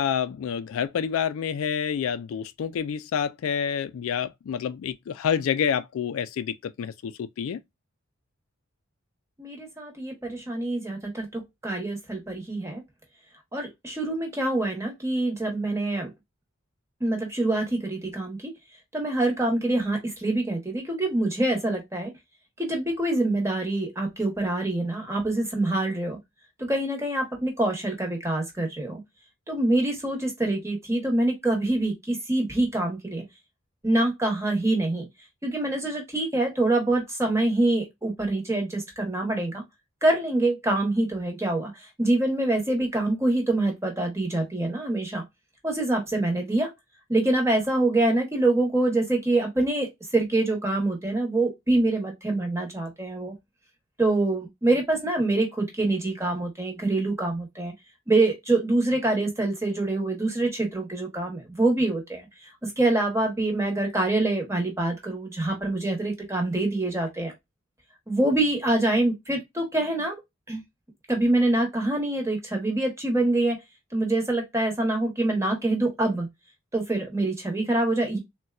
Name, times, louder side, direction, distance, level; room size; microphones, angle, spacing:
voice 1, 0.0-7.6, left 7 dB, 75° left, 0.3 m, -28 dB
voice 2, 9.4-12.8 13.5-16.1 17.0-18.5 18.9-22.1 22.6-26.2 26.6-29.0 29.5-33.2 33.8-35.1 35.4-39.6 40.0-45.2 45.6-46.7 47.1-53.3 54.0-57.7 58.1-67.3 68.1-70.2 70.5-70.6 71.1-73.6 73.9-76.3 76.7-78.2, right 2 dB, 15° right, 0.9 m, -25 dB
4.0 x 2.2 x 2.3 m
head